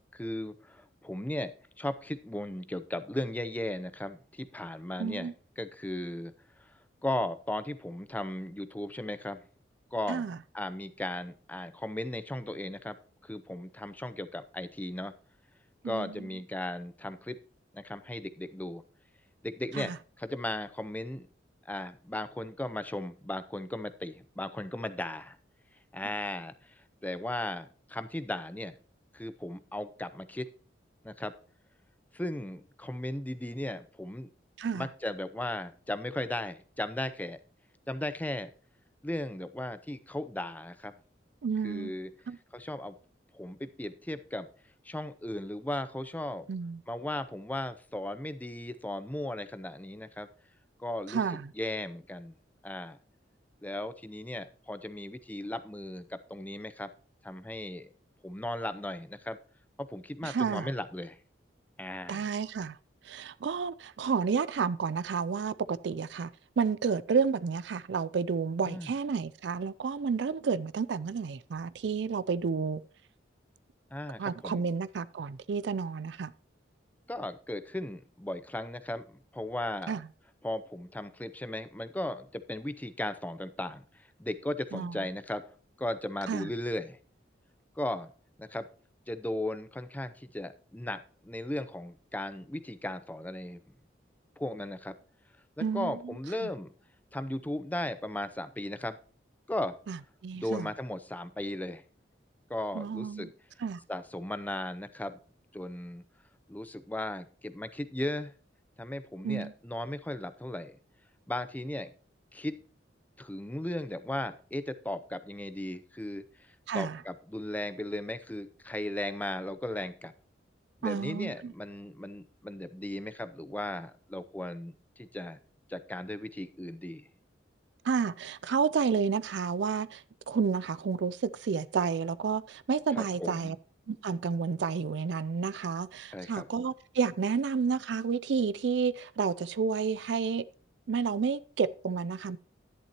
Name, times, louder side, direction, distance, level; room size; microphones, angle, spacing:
voice 1, 0.1-5.3 5.6-6.3 7.0-9.4 9.9-10.3 10.5-13.0 13.2-15.1 15.8-17.4 17.7-18.8 19.4-21.3 21.7-25.4 25.9-26.7 27.0-28.8 29.1-30.5 31.0-31.3 32.1-34.3 34.7-37.4 37.9-38.5 39.0-40.9 41.6-42.1 42.5-43.0 43.3-44.5 44.8-46.5 46.9-50.3 50.8-51.2 51.6-52.4 52.6-53.0 53.6-56.9 57.2-57.9 58.2-59.4 59.8-61.2 61.8-62.3 68.7-68.9 73.9-74.6 77.1-80.0 80.4-83.8 84.2-85.5 85.8-87.0 87.8-88.1 88.4-88.7 89.1-93.6 94.4-94.9 95.6-96.7 97.1-99.0 99.5-99.8 100.3-101.8 102.5-103.3 103.9-105.2 105.5-106.0 106.5-108.3 108.8-110.8 111.3-111.9 112.3-112.6 113.2-116.2 116.7-120.1 120.8-125.4 125.7-127.1 133.0-133.6 136.1-136.5, left 1 dB, 10° left, 0.5 m, -36 dB
voice 2, 5.0-5.3 10.1-10.4 15.8-16.3 19.7-20.0 34.6-34.9 41.4-42.0 42.3-42.4 46.5-46.8 51.1-51.5 60.2-60.7 62.1-62.8 63.0-66.3 66.6-72.8 74.2-76.3 79.9-80.1 84.7-85.0 86.3-86.5 95.6-96.2 96.4-96.5 99.9-100.0 100.2-100.7 102.7-103.3 103.6-103.8 109.2-109.5 116.7-117.0 120.8-121.5 127.8-133.6 133.9-140.4 140.9-142.4, right 5 dB, 65° right, 0.4 m, -31 dB
11.0 x 10.5 x 2.9 m
head